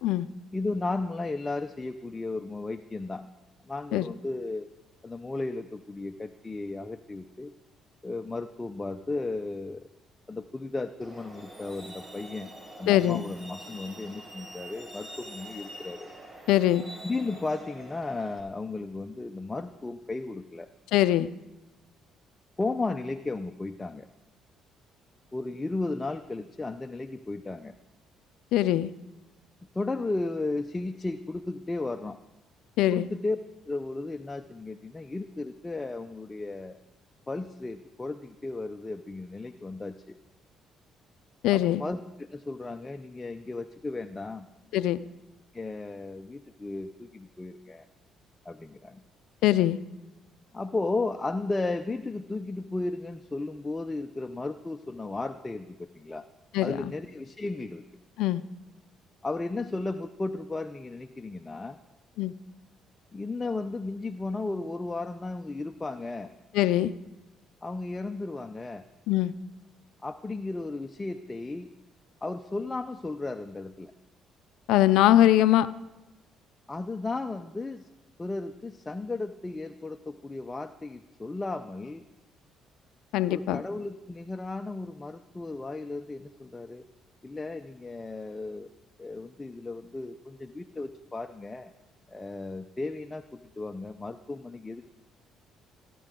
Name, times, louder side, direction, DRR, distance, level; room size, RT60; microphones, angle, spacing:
voice 1, 0.5-3.3 3.7-4.7 5.0-7.5 8.0-9.9 10.3-16.1 17.0-20.7 22.6-24.1 25.3-27.7 29.7-32.2 32.9-33.4 33.7-36.8 37.3-40.2 41.5-44.5 45.5-47.8 48.4-49.0 50.5-56.3 56.6-57.8 59.2-61.8 63.1-66.3 67.6-68.9 70.0-71.7 72.2-73.9 76.7-77.9 78.2-82.0 83.3-86.8 87.2-88.7 89.0-91.7 92.1-94.9, left 3 dB, 20° left, 6 dB, 0.7 m, -34 dB
Truck, 11.0-18.4, right 1 dB, 30° right, 4.5 m, -45 dB
voice 2, 12.9-13.2 16.5-16.9 20.9-21.3 28.5-28.9 32.8-33.1 41.4-41.8 44.7-45.0 49.4-49.8 56.5-56.7 58.2-58.4 62.2-62.3 66.5-66.9 69.1-69.3 74.7-75.7 83.1-83.6, left 13 dB, 80° left, 15 dB, 0.5 m, -22 dB
27.0 x 11.0 x 3.8 m, 0.97 s
supercardioid pair, 65°, 0 cm